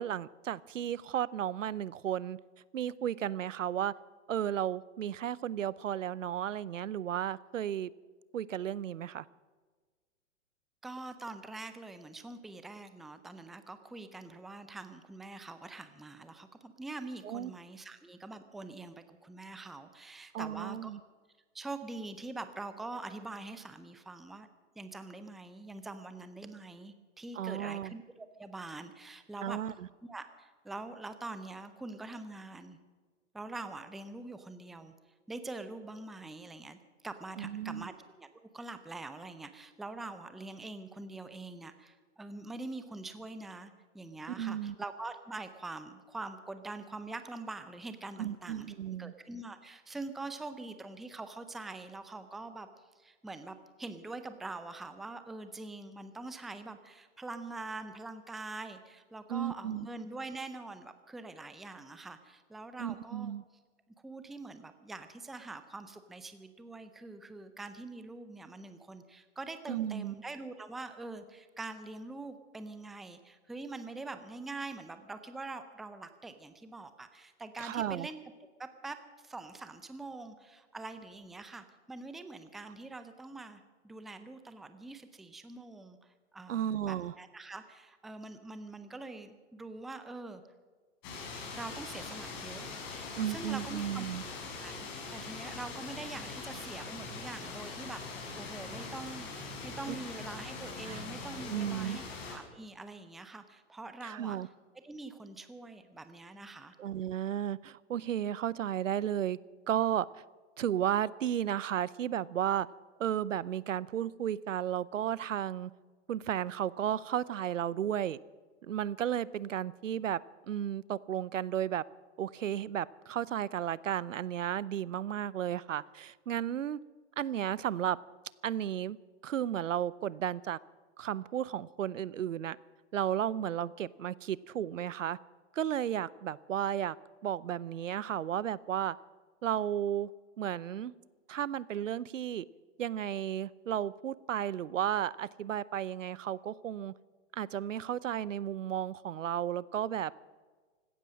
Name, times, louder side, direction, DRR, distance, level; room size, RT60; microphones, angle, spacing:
voice 1, 0.0-2.4 2.7-3.9 4.3-7.9 8.3-9.3 17.2-17.5 20.3-21.0 27.4-27.9 29.4-29.7 37.4-37.9 44.4-44.7 48.2-49.1 59.3-59.9 62.8-63.4 69.7-70.1 77.6-78.1 86.5-87.1 93.2-94.2 99.9-100.0 100.9-101.0 101.5-102.0 104.0-104.5 106.8-109.4 109.7-110.1 110.6-112.7 113.0-115.7 116.1-118.2 118.6-120.2 120.5-121.8 122.2-126.8 127.2-128.0 128.4-129.0 129.2-130.6 131.0-132.6 132.9-135.2 135.5-137.0 137.2-139.0 139.4-140.1 140.4-140.9 141.3-142.4 142.8-146.9 147.3-150.1, right 10 dB, 80° right, 21 dB, 0.7 m, -33 dB
voice 2, 10.8-20.9 21.5-24.5 24.8-29.6 30.0-32.8 33.3-34.9 35.3-36.8 37.0-38.3 38.5-48.7 49.0-63.3 64.0-78.2 78.6-90.4 91.5-92.7 93.3-94.1 94.6-104.4 104.7-106.8, right 2 dB, ahead, 10 dB, 0.4 m, -44 dB
sound 1, 91.0-102.4, left 4 dB, 40° left, 5.6 m, -42 dB
16.5 x 13.0 x 6.4 m, 1.4 s
hypercardioid pair, 125°, 37 cm